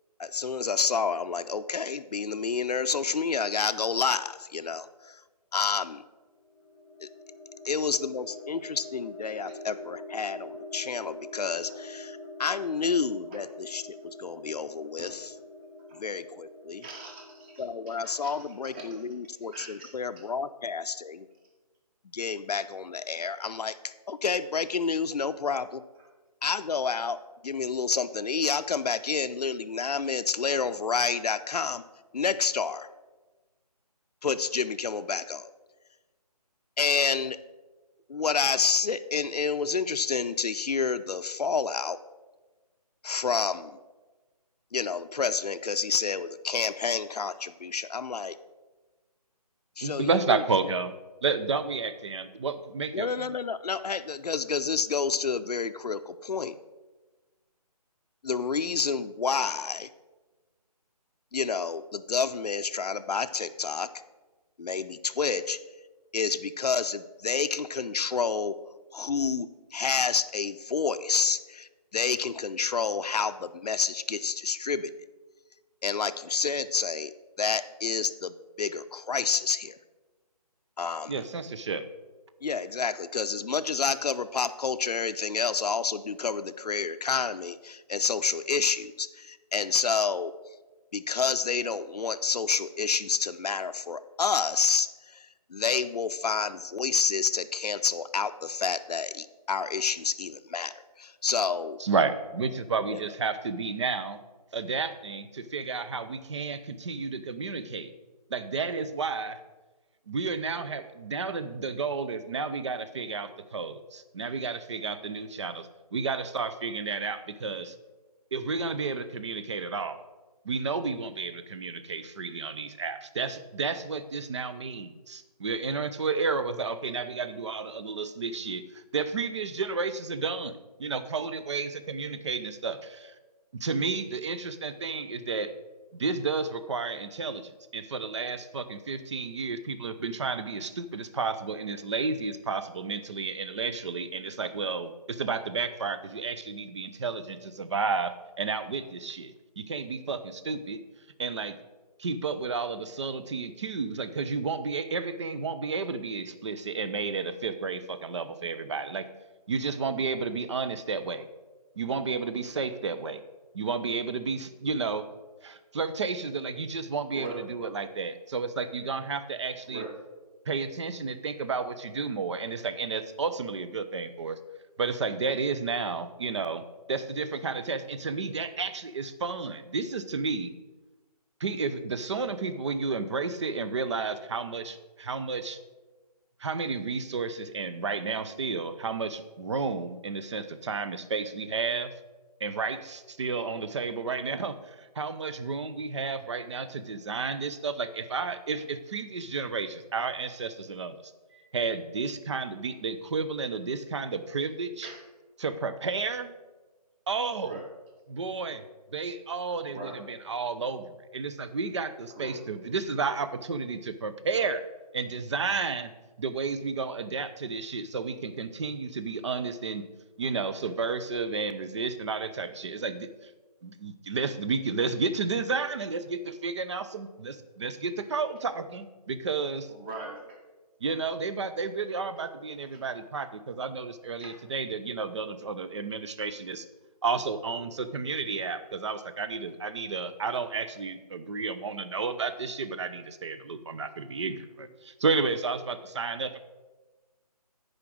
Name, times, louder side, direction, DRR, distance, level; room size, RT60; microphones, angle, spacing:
voice 1, 0.2-5.2 5.5-6.0 7.0-7.1 7.6-15.3 15.9-16.8 17.6-21.3 22.1-25.8 26.4-27.2 27.4-31.8 32.1-32.9 34.2-35.5 36.8-37.4 38.1-42.0 43.0-43.8 44.7-48.3 49.8-50.4 52.9-56.6 58.2-59.9 61.3-63.9 64.6-65.6 66.1-68.5 68.9-74.9 75.8-77.1 77.4-79.8 80.8-81.2 82.4-90.3 90.9-101.8 102.9-103.0, left 5 dB, 75° left, 12 dB, 0.6 m, -29 dB
sound 1, 6.3-18.2, left 2 dB, 15° left, 0.9 m, -45 dB
voice 2, 16.8-18.3 18.6-19.0 19.5-19.9 167.1-167.4 169.7-169.9 201.3-201.4 204.8-205.0 207.4-207.6 209.7-210.0 212.2-212.4 229.7-230.4 230.8-231.0 234.2-234.3, right 3 dB, 15° right, 2 dB, 1.0 m, -41 dB
voice 3, 49.8-50.9 51.2-53.3 81.1-81.8 101.8-104.2 104.5-107.9 108.3-109.4 110.1-117.7 118.3-120.0 120.4-133.1 133.5-135.5 135.9-150.8 151.2-151.6 152.0-159.1 159.5-161.3 161.8-163.2 163.5-165.1 165.4-169.8 170.5-174.4 174.8-180.5 181.4-185.6 186.4-191.9 192.4-200.9 201.5-204.9 205.4-206.3 207.1-207.6 208.1-208.6 208.9-214.6 214.9-215.9 216.2-219.9 220.2-223.1 223.6-229.7 230.8-236.6 237.0-246.4, right 4 dB, 45° right, 12 dB, 0.6 m, -31 dB
9.7 x 5.1 x 6.1 m, 1.2 s
figure-of-eight pair, 160°, 21 cm